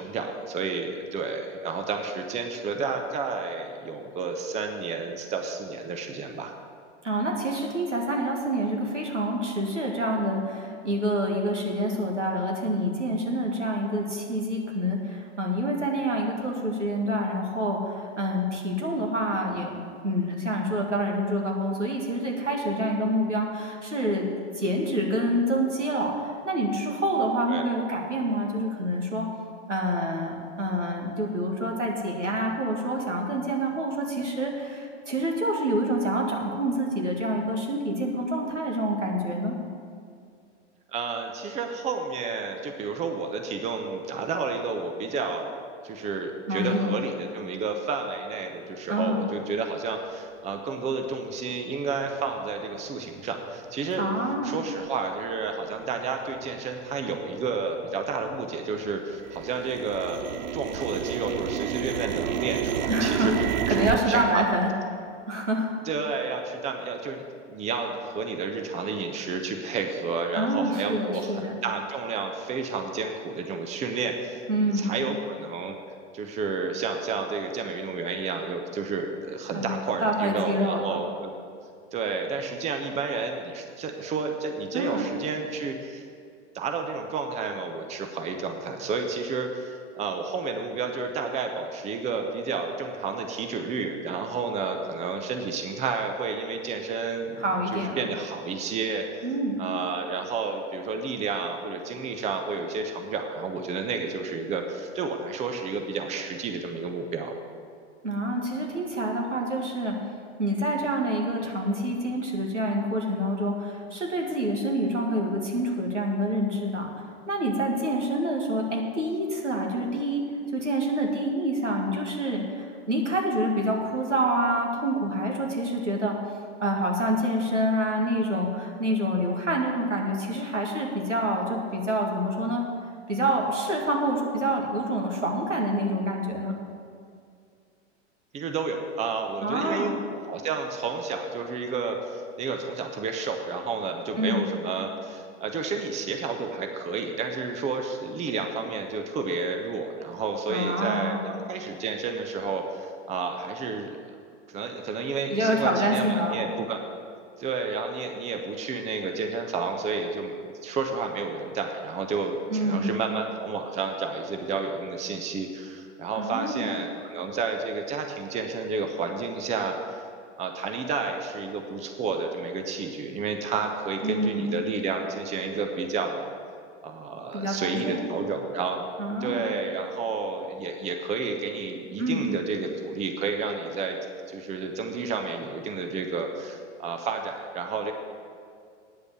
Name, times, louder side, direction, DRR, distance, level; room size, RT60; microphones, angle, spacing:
voice 1, 0.0-6.5 27.5-27.6 40.9-45.6 45.8-54.1 54.4-60.3 60.5-64.5 65.8-75.8 76.1-81.3 81.9-86.0 86.5-97.4 97.7-99.3 99.6-107.4 138.3-139.9 140.3-154.0 154.5-156.8 157.4-160.3 160.6-170.0 170.4-176.4 176.8-178.9 179.2-184.0 184.3-187.9, right 4 dB, 20° right, 5 dB, 0.8 m, -31 dB
voice 2, 7.0-24.3 24.6-29.3 29.7-39.6 46.5-47.0 48.9-49.2 54.0-54.5 62.9-63.3 63.7-64.7 65.3-65.7 70.3-71.6 74.5-74.9 79.5-79.7 80.0-81.0 84.7-85.1 97.4-98.0 99.2-99.6 108.0-110.0 110.4-116.9 117.3-120.2 120.5-126.2 126.6-132.7 133.1-136.6 139.4-139.9 144.2-144.5 150.5-151.3 155.3-156.4 162.5-162.9 166.2-166.7 174.0-174.6 177.3-178.0 179.0-179.4 182.0-182.3, right 1 dB, 85° right, 0 dB, 2.0 m, -27 dB
sound 1, 53.1-53.2 53.8-54.0 54.6-54.9 55.3-55.4 55.7-56.2 56.5-58.8 59.1-64.0, right 10 dB, 40° right, 0.5 m, -30 dB
9.3 x 8.1 x 8.3 m, 2.3 s
figure-of-eight pair, 95°, 35 cm